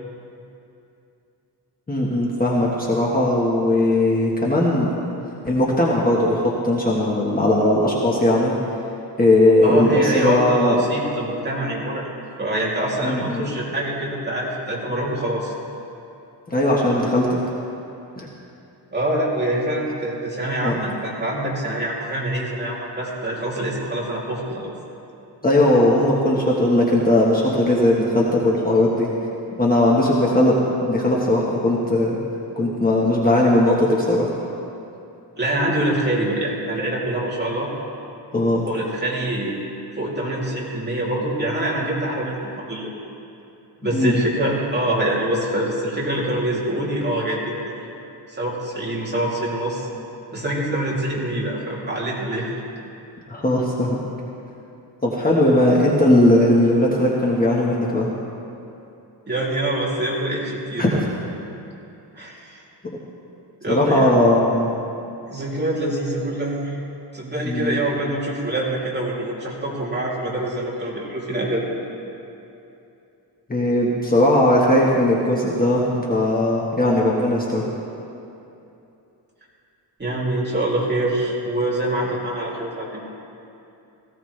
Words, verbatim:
إمم، إمم، فاهمك بصراحة، وكمان المجتمع برضه بيحُط tension على ال على الأشخاص يعني، آآ آه، هي هي عقدة الأسرة. صيت مجتمعي مرعب، فأنت أصلًا إمم، لمّا إمم. تخش في حاجة كده أنت عارف أنت أنت مرعوب وخلاص. أيوه عشان ابن خالتك. آه، لأ، وهي فعلًا ك أنت ثانوية عامة، أ أنت أنت عندك ثانوية عامة، فاهم يعني إيه ثانوية عامة؟ بس أنت خلاص الاسم خلاص أنا خُفت خلاص. أيوه وأمك كل شوية تقول لك أنت مش هتبقى زي ابن خالتك والحوارات دي، وأنا ما عنديش ابن خالة ابن خالة بصراحة، فكنت كنت ما مش باعاني من النقطة دي بصراحة. لأ، أنا عندي ولاد خالي بقى، يعني إحنا العيلة كلها ما شاء الله، آه. فولاد خالي فوق التمانية وتسعين في المية برضه، يعني أنا أنا جِبت أحلى منهم الحمد لله. بس إمم. الفكرة آه، يعني بس ف بس الفكرة اللي كانوا بيسبقوني آه، جايبين سبعة وتسعين و97.5، بس أنا جِبت تمانية وتسعين و بقى فاهم، فعلّيت عليهم. خلاص فاهمك. طب حلو يبقى أنت ال اللي ولاد خالك كانوا بيعانوا منك بقى. يعني آه، بس هي ما فرقتش كتير بقى. يالّا بصراحة. يعني ذكريات لذيذة كلها. صدقني كده إيه، إمم. عقبال ما نشوف ولادنا كده ون- ونشحططهم معانا في المدارس زي ما كانوا بيعملوا فينا إعدادي. إيه، بصراحة خايف من الجزء ده، ف يعني ربنا يسترها. يا عمي إن شاء الله خير، وزي ما عدت معانا على خير تعدي.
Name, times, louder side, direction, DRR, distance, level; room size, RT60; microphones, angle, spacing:
voice 1, 1.9-4.9 5.4-8.5 9.2-10.8 13.0-13.4 16.5-17.4 18.2-18.3 20.6-20.8 25.4-29.1 29.6-30.5 30.8-32.2 32.6-34.3 38.3-38.6 43.9-44.2 53.3-54.0 55.0-58.1 60.8-60.9 63.7-64.7 67.4-67.8 73.5-77.7, left 1 dB, 20° left, -4 dB, 1.4 m, -18 dB
voice 2, 9.6-12.1 12.4-15.5 18.9-24.7 35.4-37.7 38.7-39.6 40.0-42.9 43.8-47.9 48.3-49.9 50.3-52.5 59.3-61.0 62.1-62.6 63.6-64.2 65.2-66.8 67.1-71.7 80.0-83.0, right 1 dB, 25° right, -5 dB, 2.8 m, -25 dB
17.5 x 16.0 x 3.3 m, 2.8 s
wide cardioid pair, 155°, 44 cm